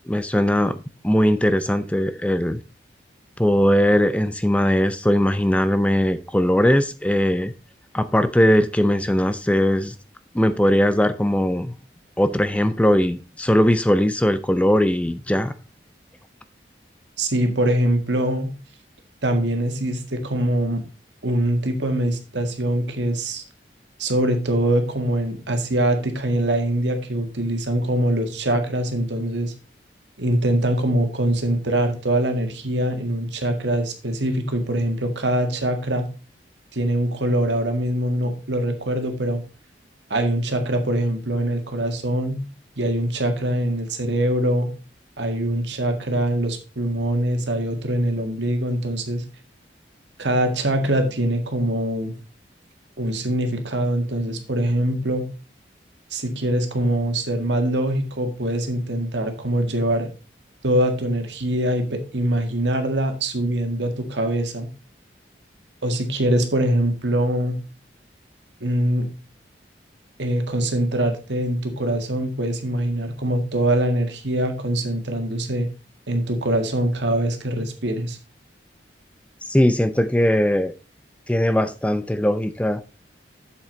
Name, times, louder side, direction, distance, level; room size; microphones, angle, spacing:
voice 1, 0.1-0.8 1.0-2.6 3.4-7.5 7.9-9.9 10.3-11.7 12.2-15.6 79.5-80.7 81.3-82.8, equal, 5° left, 0.4 m, -19 dB
voice 2, 17.2-18.5 19.2-20.8 21.2-23.4 24.0-29.5 30.2-36.1 36.7-39.4 40.1-42.4 42.8-44.7 45.2-49.2 50.2-52.1 53.0-55.3 56.1-60.1 60.6-64.7 65.8-67.6 68.6-69.1 70.2-75.7 76.1-78.2, right 1 dB, 80° right, 1.8 m, -23 dB
7.7 x 7.3 x 3.9 m
head